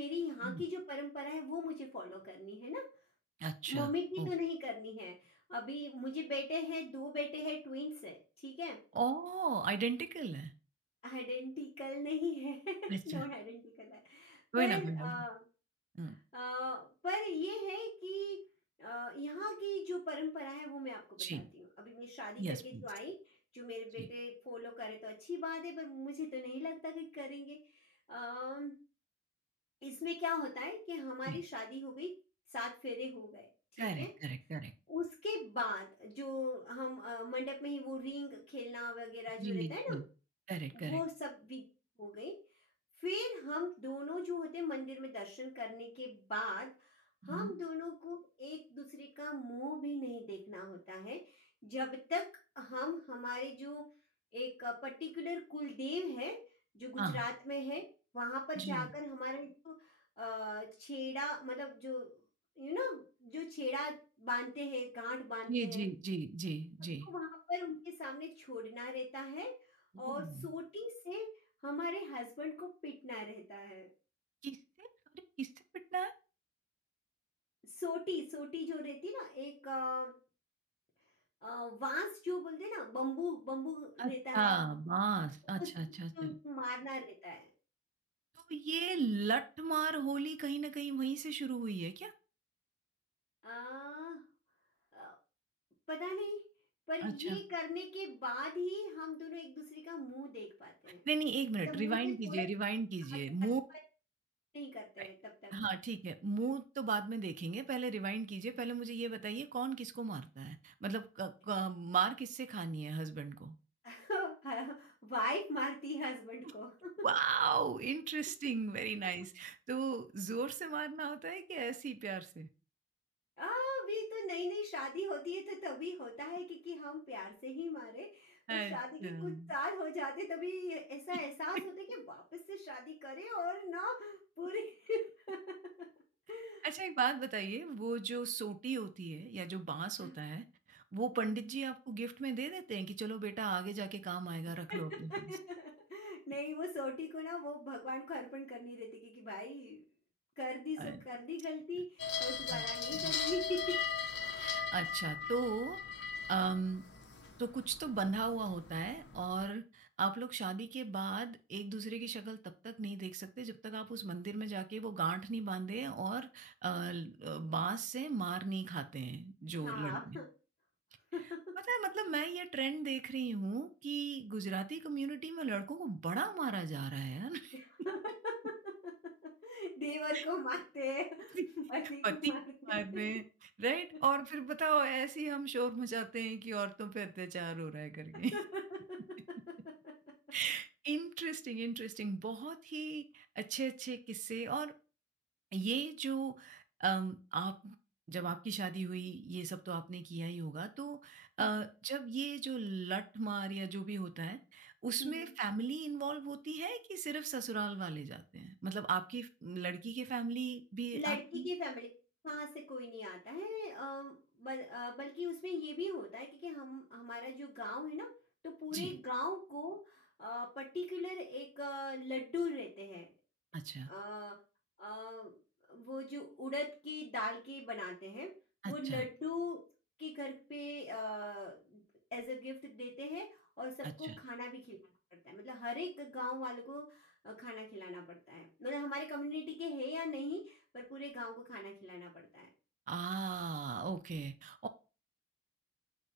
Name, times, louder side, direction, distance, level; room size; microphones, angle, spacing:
voice 1, 0.0-2.8 3.7-8.8 11.0-15.4 16.3-18.4 18.8-23.1 23.5-27.6 28.1-28.7 29.8-32.1 32.5-33.5 33.8-34.1 34.9-40.0 40.7-41.6 42.0-42.3 43.0-46.7 47.2-52.3 52.6-53.8 54.3-56.4 56.7-57.8 58.1-62.1 62.6-65.9 67.1-69.5 70.0-71.3 71.6-73.9 77.8-80.1 81.4-84.6 85.6-85.7 86.2-87.4 93.4-94.2 94.9-95.1 95.9-96.4 96.9-101.0 101.6-102.4 103.1-103.2 104.5-105.1 105.4-105.5 113.8-116.9 123.4-135.4 135.8-135.9 136.3-136.6 140.0-140.1 144.7-144.8 145.1-149.8 150.4-153.7 169.6-170.3 171.1-171.5 177.5-178.9 179.4-181.4 181.7-182.4 182.7-182.8 188.3-188.6 188.9-189.0 201.4-201.5 205.0-205.3 210.9-211.9 212.2-218.1 218.4-223.1 223.8-224.3 224.8-225.4 225.7-228.3 228.6-229.6 230.0-231.8 232.1-234.8 235.1-242.5, left 1 dB, 35° left, 0.8 m, -40 dB
voice 2, 3.4-3.9 4.2-4.3 8.9-10.5 12.9-13.3 14.5-15.2 16.0-16.1 21.2-21.4 22.4-22.8 24.0-24.1 31.3-31.4 33.8-34.7 39.4-40.1 40.5-41.0 47.2-47.5 57.0-57.2 58.6-58.9 65.5-67.1 70.1-70.5 74.4-74.9 75.4-75.5 75.9-76.1 84.0-86.3 88.5-92.1 97.0-97.4 101.1-103.6 105.0-105.1 105.5-113.6 117.0-122.5 128.5-129.5 131.1-131.2 136.6-145.3 150.8-151.0 152.5-152.6 152.9-153.1 154.3-155.8 156.3-156.8 157.4-162.4 162.6-170.2 171.2-177.6 180.1-180.2 181.3-181.4 182.0-182.3 182.7-188.4 190.3-194.7 195.5-197.8 198.1-211.5 218.7-219.0 223.5-223.9 228.6-229.0 233.8-234.2 242.9-244.7, right 5 dB, 45° right, 0.3 m, -37 dB
sound 1, 152.0-159.4, left 7 dB, 75° left, 0.7 m, -39 dB
4.8 x 2.2 x 4.0 m
head